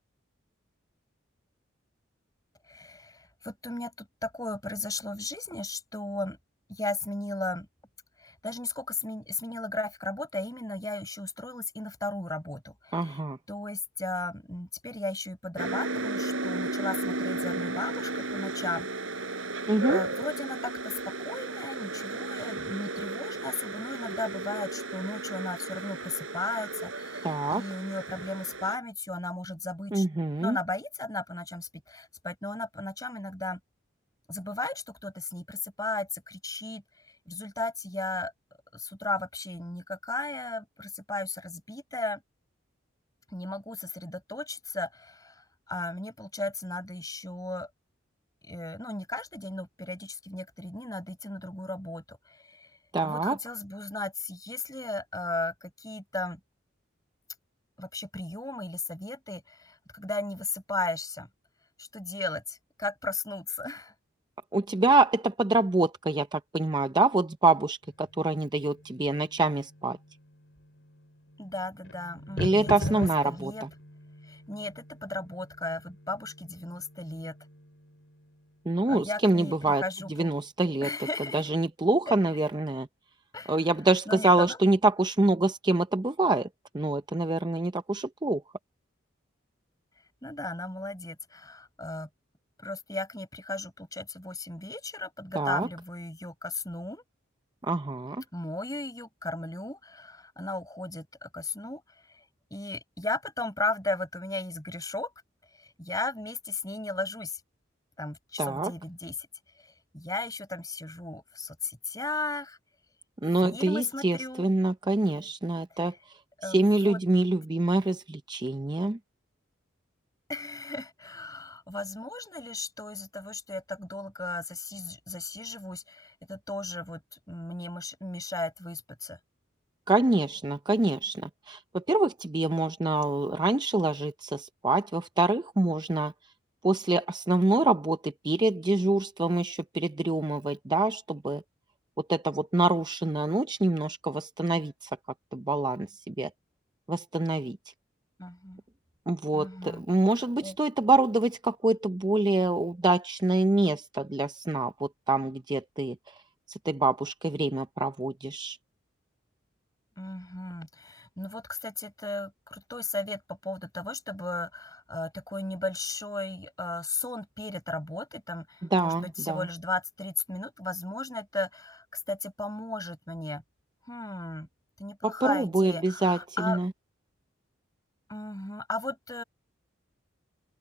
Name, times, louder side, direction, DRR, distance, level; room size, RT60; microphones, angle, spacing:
voice 1, 2.7-6.4 6.7-7.7 8.2-13.2 13.5-18.9 19.1-19.6 19.9-30.1 30.4-33.6 34.3-38.3 38.7-42.2 43.3-47.7 48.4-52.7 53.0-56.4 57.8-61.3 61.8-63.9 71.4-73.6 74.3-77.4 78.9-80.3 80.8-81.5 82.1-82.2 83.3-83.6 84.1-84.6 90.2-92.1 92.6-97.0 98.3-101.8 102.5-105.1 105.6-107.4 108.0-109.2 109.6-112.6 113.4-114.5 116.4-117.0 120.3-129.2 148.2-148.6 149.3-149.8 150.4-150.6 160.0-173.4 173.8-174.5 174.8-176.6 178.1-179.2, left 2 dB, 20° left, 8.0 m, -35 dB
voice 2, 12.9-13.4 19.7-20.0 27.2-27.6 29.9-30.6 52.9-53.4 64.5-70.0 72.4-73.7 78.7-79.8 80.1-80.9 81.3-82.9 83.5-86.5 86.7-88.4 95.3-95.7 97.6-98.2 108.4-108.7 113.2-115.9 116.4-119.0 129.9-136.1 136.6-141.4 142.1-144.9 145.3-146.3 146.9-147.6 149.1-156.2 156.5-158.6 168.7-169.5 175.0-176.7, right 2 dB, 20° right, 0.5 m, -26 dB
sound 1, 15.6-28.8, right 2 dB, 85° right, 7.7 m, -34 dB
sound 2, 67.8-78.6, equal, 65° left, 4.9 m, -42 dB
open air
head